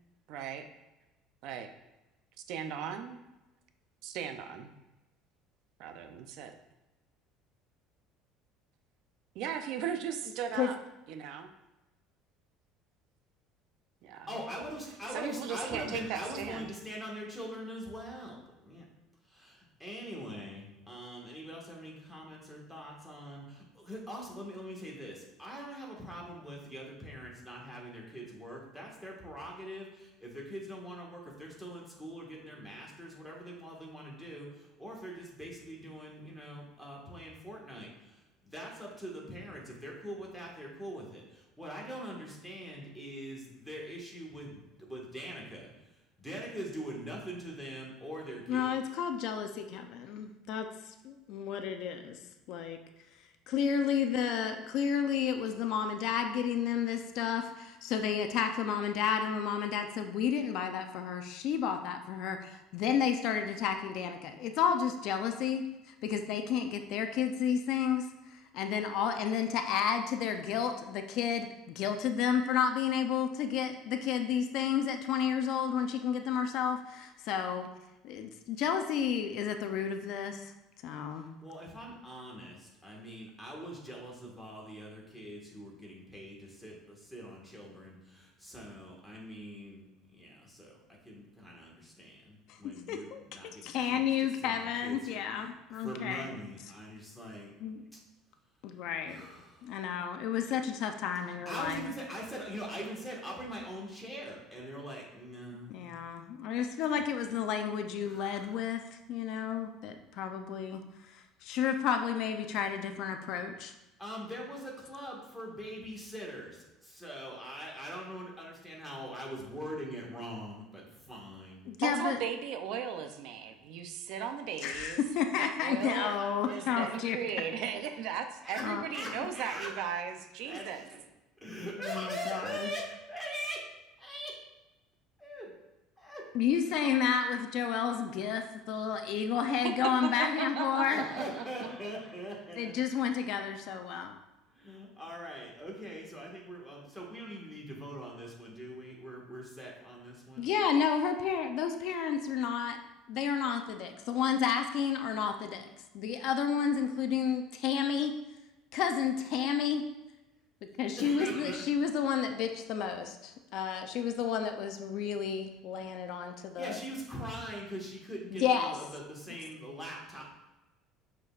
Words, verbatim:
right? Like, stand on, stand on, rather than sit. Yeah, if you would have just stood up, you know? Yeah. Oh, I would have, I Some would people have, just I would can't have take been, that I was willing stand. to stand on their children as well. But yeah. Anyway, um, anybody else have any comments or thoughts on? Okay, also, let me let me say this. I don't have a problem with the other parents not having their kids work. That's their prerogative. If their kids don't want to work, if they're still in school or getting their masters, whatever they want, they want to do, or if they're just basically doing, you know, uh, playing Fortnite, that's up to the parents. If they're cool with that, they're cool with it. What I don't understand is their issue with with Danica. Danica's doing nothing to them or their kids. No, it's called jealousy, Kevin. That's what it is. Like, clearly the clearly it was the mom and dad getting them this stuff, so they attacked the mom and dad, and the mom and dad said, we didn't buy that for her, she bought that for her. Then they started attacking Danica. It's all just jealousy because they can't get their kids these things. And then all, and then to add to their guilt, the kid guilted them for not being able to get the kid these things at twenty years old when she can get them herself. So it's, jealousy is at the root of this. So. Well, if I'm honest, I mean, I was jealous of all the other kids who were getting paid to sit sit on children. So I mean, yeah. So I can kind of understand when you're not getting Can you, Kevin? Yeah. Okay. For money, I'm just like. Right. I know. It was such a tough time in your I life. Was say, I said, you know, I even said, I'll bring my own chair. And they were like, no. Yeah. I just feel like it was the language you led with, you know, that probably should have probably maybe tried a different approach. Um, there was a club for babysitters. So I, I don't know, understand how I was wording it wrong, but fine. That's yeah, but, how baby oil is made. You sit on the babies. I know. It's been created. That's everybody oh. knows that, you guys. Jesus. Oh my gosh. You saying that with Joelle's gif, the little eagle head going back and forth? It just went together so well. All right. Okay. So I think we're. Um, so we don't even need to vote on this one, do we? We're we're set on this one. Yeah. No. Her parent. Those parents are not. They are not the dicks. The ones asking are not the dicks. The other ones, including Tammy, cousin Tammy, because she was the, she was the one that bitched the most. Uh, she was the one that was really laying it on to the. Yeah, she was crying because she couldn't get yes. the, the, the same the laptop.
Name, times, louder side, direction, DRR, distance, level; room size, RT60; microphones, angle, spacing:
voice 1, 0.3-0.7 1.4-1.7 2.5-3.2 4.0-4.7 5.8-6.5 9.4-10.8 11.1-11.5 14.0-14.3 15.1-16.7 121.8-125.0 125.4-126.1 126.5-130.9 139.4-139.6 140.0-141.4, right 8 dB, 65° right, 7 dB, 0.6 m, -37 dB
voice 2, 14.3-18.9 19.3-45.7 46.2-48.8 81.4-90.8 91.0-95.5 95.8-97.5 97.9-98.0 99.1-99.6 101.2-105.9 108.0-108.6 114.0-121.6 125.8-127.5 128.4-128.6 128.9-129.7 130.4-131.0 131.4-133.7 134.0-134.4 135.2-135.5 136.0-136.3 136.8-136.9 137.3-137.4 138.9-139.4 140.8-142.7 144.5-150.5 161.0-161.6 166.5-170.2, equal, ahead, -3 dB, 1.7 m, -43 dB
voice 3, 48.5-50.7 51.0-52.2 52.5-52.8 53.5-65.7 66.0-68.1 68.3-77.7 78.0-80.5 80.8-81.3 92.6-93.2 93.6-96.3 97.6-97.8 98.6-99.2 99.6-101.8 105.7-110.8 111.4-113.7 121.7-122.2 124.6-127.2 128.6-129.3 131.8-132.7 136.3-141.0 142.6-144.2 150.4-152.8 153.1-158.1 158.7-159.8 160.8-166.8 168.3-168.7, left 8 dB, 60° left, 7 dB, 0.6 m, -31 dB
6.8 x 6.5 x 2.5 m, 1.0 s
cardioid pair, 135°, 0 cm